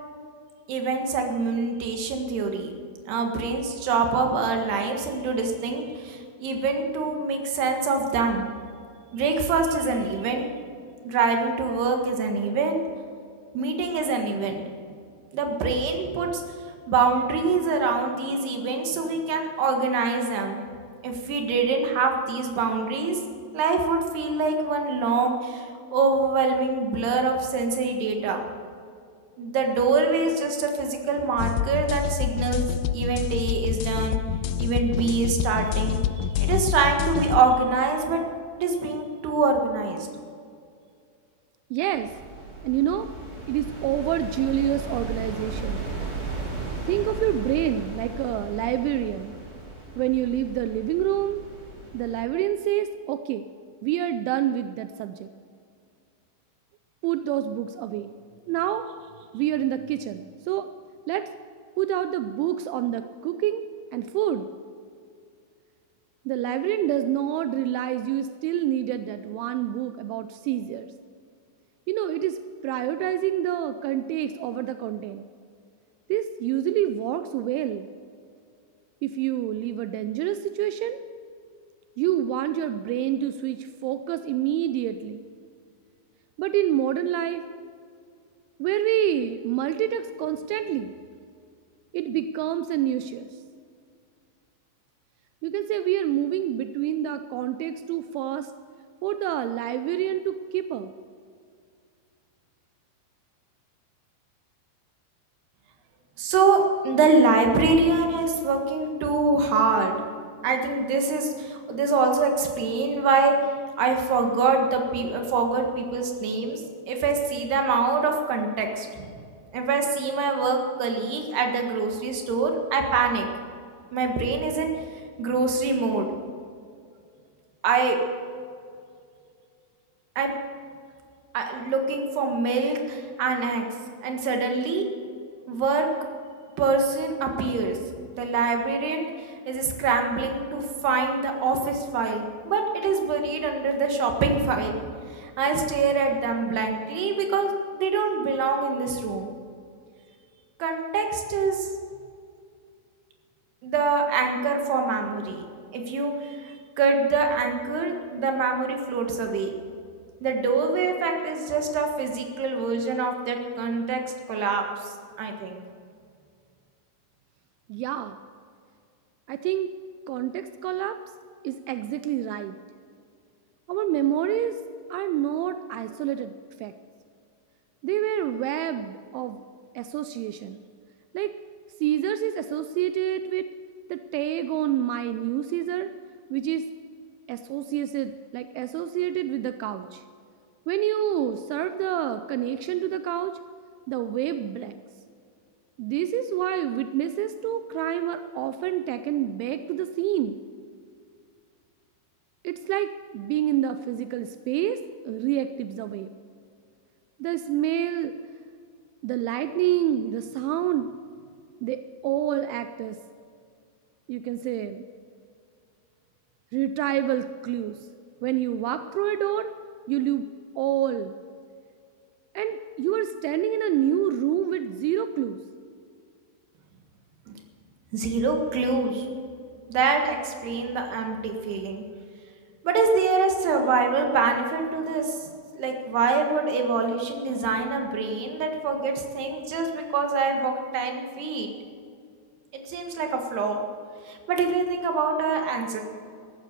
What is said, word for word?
event segmentation theory. Our brains chop up our lives into distinct events to make sense of them. Breakfast is an event, driving to work is an event, meeting is an event. The brain puts boundaries around these events so we can organize them. If we didn't have these boundaries, life would feel like one long, overwhelming blur of sensory data. The doorway is just a physical marker that signals event A is done, event B is starting. It is trying to be organized, but it is being too organized. Yes, and you know, it is over Julius organization. Think of your brain like a librarian. When you leave the living room, the librarian says, okay, we are done with that subject. Put those books away. Now we are in the kitchen. So let's put out the books on the cooking and food. The librarian does not realize you still needed that one book about Caesars. You know, it is prioritizing the context over the content. This usually works well. If you leave a dangerous situation, you want your brain to switch focus immediately. But in modern life, where we multitask constantly, it becomes unusual. You can say we are moving between the context too fast for the librarian to keep up. So the librarian is working too hard. I think this is this also explain why I forgot the pe- forgot people's names if I see them out of context. If I see my work colleague at the grocery store, I panic. My brain is in grocery mode. I I I looking for milk and eggs, and suddenly work person appears. The librarian is scrambling to find the office file, but it is buried under the shopping file. I stare at them blankly because they don't belong in this room. Context is the anchor for memory. If you cut the anchor, the memory floats away. The doorway effect is just a physical version of that context collapse, I think. Yeah, I think context collapse is exactly right. Our memories are not isolated facts. They were web of association. Like Caesars is associated with the tag on my new Caesar, which is associated like associated with the couch. When you serve the connection to the couch, the web breaks. This is why witnesses to crime are often taken back to the scene. It's like being in the physical space reactives away. The smell, the lightning, the sound, they all act as, you can say, retrieval clues. When you walk through a door, you leave all. And you are standing in a new room with zero clues. Zero clues. That explain the empty feeling. But is there a survival benefit to this? Like, why would evolution design a brain that forgets things just because I walked ten feet? It seems like a flaw. But if you think about our ancestors,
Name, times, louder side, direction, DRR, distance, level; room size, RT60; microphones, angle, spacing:
voice 1, 0.7-2.7 3.1-8.5 9.1-10.5 11.0-12.8 13.6-14.7 15.3-16.4 16.9-20.6 21.0-23.2 23.5-28.5 29.4-32.6 32.9-34.2 34.6-38.2 38.6-40.1 106.2-109.9 110.4-113.4 113.8-116.6 116.9-119.2 119.5-123.3 123.9-124.7 125.2-126.1 127.6-128.0 130.2-130.3 131.3-133.7 134.0-134.9 135.5-135.9 136.6-137.8 138.1-139.1 139.5-144.8 145.1-149.3 150.6-151.7 153.6-155.5 155.7-159.5 160.2-164.0 164.3-164.9 165.2-165.6 227.9-229.1 229.7-231.8 232.6-235.2 235.6-241.5 242.5-243.7 244.1-245.8, right 4 dB, 65° right, 4 dB, 3.5 m, -25 dB
sound 1, 31.4-37.4, left 9 dB, 85° left, 2.8 m, -27 dB
voice 2, 41.7-42.1 42.6-43.1 43.5-45.9 46.8-49.3 50.0-51.4 51.9-53.4 53.8-55.3 57.0-58.1 58.5-58.9 59.3-60.7 61.1-61.3 61.8-63.6 63.9-64.5 66.3-70.9 71.9-72.4 72.6-75.3 76.1-77.9 79.0-81.0 82.0-85.2 86.4-87.4 88.6-90.9 91.9-93.3 95.4-98.5 99.0-100.9 167.7-168.2 169.3-169.7 170.1-171.0 171.4-172.6 173.7-174.6 174.9-176.7 177.8-179.4 179.8-180.6 181.1-181.3 181.8-183.5 183.9-185.9 186.3-186.6 187.3-190.0 190.7-193.4 193.9-194.7 195.8-200.4 202.4-204.8 205.1-206.1 207.2-208.2 209.0-210.9 211.6-213.0 214.1-214.8 216.5-217.8 218.2-219.5 219.9-220.3 220.6-221.1 222.4-225.4, right 12 dB, 85° right, 10 dB, 3.0 m, -27 dB
sound 2, 41.9-52.2, right 3 dB, 25° right, 1.4 m, -36 dB
14.5 x 13.0 x 6.8 m, 2.3 s
omnidirectional pair, 5.3 m